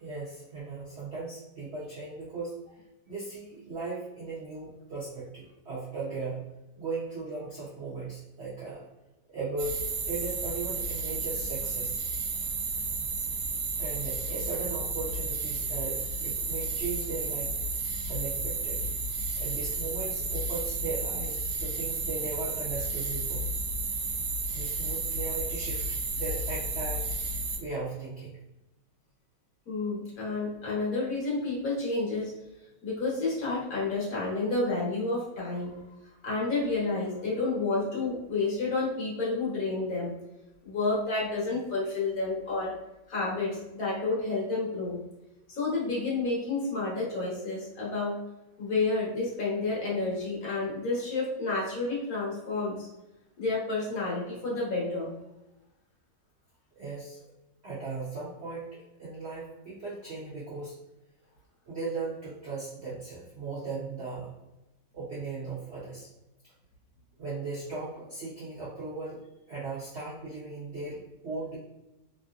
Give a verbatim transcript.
Yes, and uh, sometimes people change because they see life in a new perspective after uh, going through lots of moments like uh, a birthday death or even a major success and a sudden opportunities uh, it may change their life unexpectedly and these moments opens their eyes to things they never understood before. This new clarity shift their entire way of thinking. Hmm. And another reason people change is because they start understanding the value of time, and they realize they don't want to waste it on people who drain them, work that doesn't fulfill them, or habits that don't help them grow. So they begin making smarter choices about where they spend their energy, and this shift naturally transforms their personality for the better. Yes, at uh, some point in life, people change because they learn to trust themselves more than the opinion of others. When they stop seeking approval and uh, start believing in their own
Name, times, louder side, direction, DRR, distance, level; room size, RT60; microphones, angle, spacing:
voice 1, 0.0-2.5 3.1-6.5 6.8-8.9 9.3-12.0 12.4-12.5 13.8-17.5 18.1-18.9 19.4-23.4 24.5-27.0 27.6-28.4 56.8-57.2 57.6-60.7 61.6-64.3 64.9-66.1 66.4-66.5 67.2-71.6, right 3 dB, 60° right, -8 dB, 0.7 m, -37 dB
sound 1, 9.6-27.6, right 3 dB, 75° right, 1.2 m, -32 dB
voice 2, 29.7-32.3 32.8-40.1 40.6-42.8 43.1-45.0 45.5-48.2 48.6-52.9 53.4-55.1, left 3 dB, 60° left, -5 dB, 1.4 m, -30 dB
3.1 x 2.6 x 2.3 m, 0.96 s
omnidirectional pair, 1.9 m